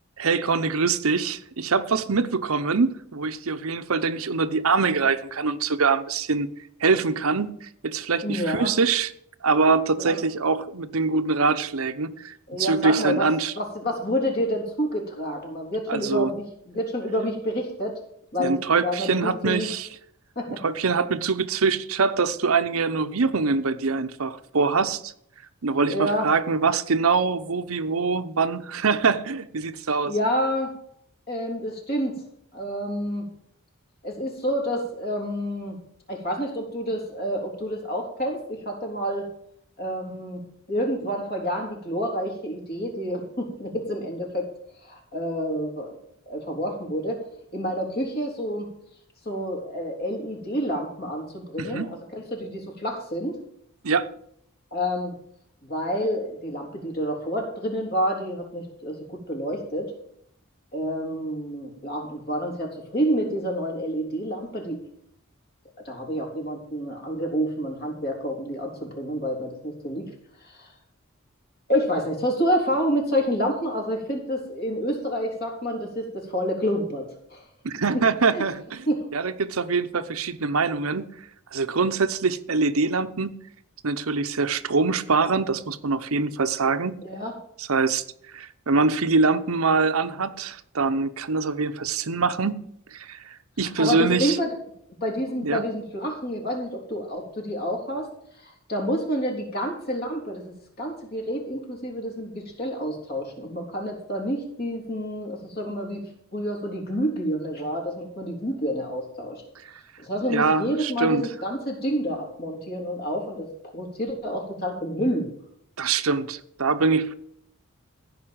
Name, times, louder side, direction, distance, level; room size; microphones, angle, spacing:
voice 1, 0.2-6.5 6.8-9.1 9.4-13.5 15.9-16.3 18.4-19.9 20.6-25.1 25.6-30.1 51.6-51.9 53.8-54.1 77.6-78.8 79.1-81.1 81.5-83.4 83.8-87.0 87.6-88.0 88.3-94.4 95.4-95.7 110.3-111.3 115.8-117.2, right 4 dB, 90° right, 0.8 m, -24 dB
voice 2, 8.2-8.7 10.0-10.2 12.5-13.3 13.5-18.0 18.3-19.7 20.4-20.6 25.9-26.3 30.1-30.7 31.3-32.2 32.5-33.3 34.0-35.8 36.1-39.3 39.8-40.4 40.7-44.5 44.8-46.0 46.3-47.2 47.5-48.7 49.3-53.4 54.7-55.1 55.6-59.9 60.7-64.8 65.9-70.1 70.4-70.7 71.7-77.4 78.3-78.4 78.9-79.1 87.0-87.4 93.8-94.5 95.0-98.1 98.4-106.0 106.3-109.4 110.0-115.3, equal, 45° left, 3.6 m, -28 dB
15.0 x 5.6 x 8.8 m
head